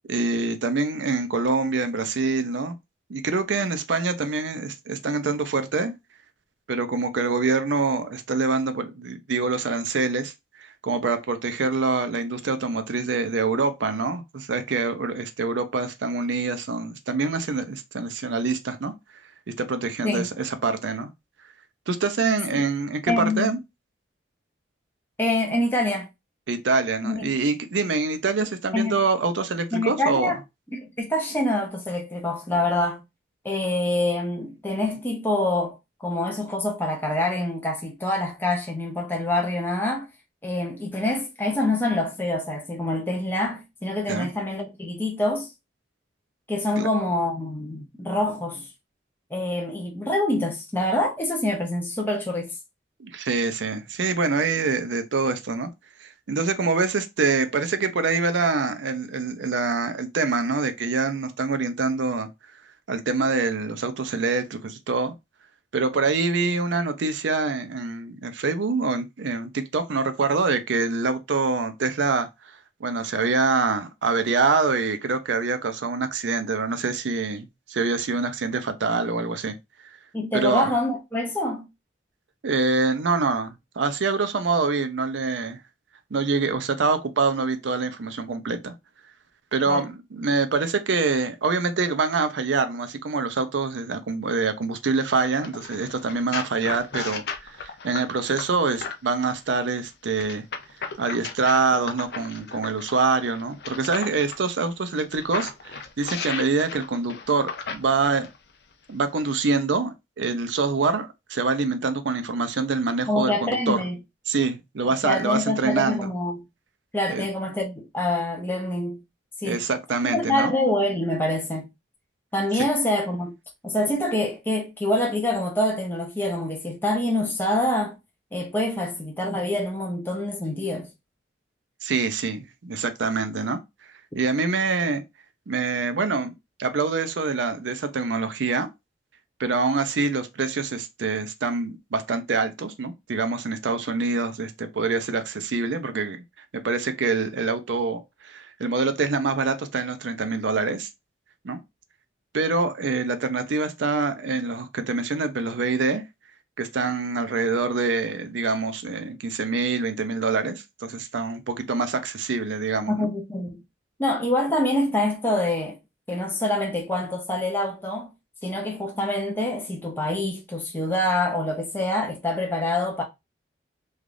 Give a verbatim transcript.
Y también en Colombia, en Brasil, ¿no? Y creo que en España también es- están entrando fuerte, pero como que el gobierno está elevando, pues, di- digo, los aranceles como para proteger la, la industria automotriz de, de Europa, ¿no? Tú sabes que Euro- este, Europa están unidas, son, están bien naciona- este, nacionalistas, ¿no? Y está protegiendo Sí, esa, esa parte, ¿no? ¿Tú estás en, sí. en, en qué parte? En, en- en Italia. Italia, ¿no? En, Y, y dime, ¿en Italia se están viendo en- autos en eléctricos o...? Italia está lleno de autos eléctricos, la verdad. Eh, tenés tipo como esos cosos para cargar en casi todas las calles, no importa el barrio, nada. Eh, y tenés, a esos no son los feos, así como el Tesla, sino que tenés ¿Ya? también los chiquititos, que son Cla- como mm, rojos. Eh, y re bonitos, la verdad, esos sí me parecen súper churris. Sí, sí, sí, bueno, hay de, de todo esto, ¿no? Entonces, como ves, este, parece que por ahí va la- el, el- la- el tema, ¿no? De que ya nos están orientando al tema de los autos eléctricos y todo. Pero por ahí vi una noticia en, en Facebook o en, en TikTok, no recuerdo, de que el auto Tesla, bueno, se había averiado y creo que había causado un accidente, pero no sé si, si había sido un accidente fatal o algo así. ¿Y te acordás Pero dónde fue eso? eh, no, no, así a grosso modo vi, no le, no llegué, o sea, estaba ocupado, no vi toda la información completa. Pero Claro. me parece que obviamente van a fallar, ¿no? Así como los autos de a com- de a combustible fallan, entonces estos también van a fallar, pero en el proceso es- van a estar este, adiestrados, ¿no? Con, con el usuario, ¿no? Porque, ¿sabes? Estos autos eléctricos dicen que a medida que el conductor va, va conduciendo, el software se va alimentando con la información del manejo Como que del conductor. aprende. Sí, lo vas, a- Claro, lo tiene vas esa cuestión entrenando. como, claro, tiene Eh, como este ah, learning. Sí. exactamente, Está re ¿no? bueno, me parece. También, o Sí. sea, como, o sea, siento que, que, que igual aplica como toda la tecnología, como que si está bien usada, eh, puede facilitar la vida en un montón de sentidos. Sí, sí, exactamente, ¿no? Y a mí me, me, bueno, aplaudo eso de la, de esa tecnología, pero aún así los precios este, están bastante altos, ¿no? Digamos en Estados Unidos este, podría ser accesible, porque me parece que el, el auto, el modelo Tesla más barato está en los treinta mil dólares, ¿no? Pero eh, la alternativa está en los que te mencioné, pues, los B Y D, que están alrededor de, digamos, eh, quince mil, veinte mil dólares. Entonces están un poquito más accesibles, digamos, Ajá, ¿no? sí, sí. No, igual también está esto de que no solamente cuánto sale el auto, sino que justamente si tu país, tu ciudad o lo que sea está preparado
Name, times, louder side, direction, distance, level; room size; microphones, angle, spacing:
voice 1, 0.1-2.8 3.1-5.9 6.7-10.3 10.6-18.9 19.6-21.1 21.9-23.6 26.5-30.4 44.1-44.3 46.8-46.9 53.0-55.7 56.0-62.3 62.9-65.1 65.7-72.3 72.8-79.6 80.3-80.7 82.4-85.6 86.1-88.7 89.5-100.4 101.0-108.3 108.9-113.8 114.3-116.1 117.1-117.3 119.4-120.5 131.8-133.6 134.1-135.0 135.5-136.3 136.6-138.7 139.4-146.2 146.5-150.9 151.4-151.6 152.3-156.0 156.6-163.1, right 4 dB, 85° right, 0.5 m, -25 dB
voice 2, 23.1-23.6 25.2-26.1 27.0-27.3 28.7-29.0 29.7-30.4 30.7-33.0 33.4-35.8 36.0-40.1 40.4-45.5 46.5-48.7 49.3-52.5 80.1-81.7 89.7-89.8 113.1-114.0 115.0-116.4 116.9-119.0 119.4-119.6 120.0-121.7 122.3-123.3 123.6-127.9 128.3-130.9 162.9-163.6 164.0-165.8 166.1-168.1 168.4-173.0, left 1 dB, 10° left, 0.5 m, -26 dB
sound 1, 95.2-99.3 100.2-104.4 104.9-108.4 109.2-109.3, left 5 dB, 60° left, 0.5 m, -35 dB
3.2 x 2.4 x 2.4 m
head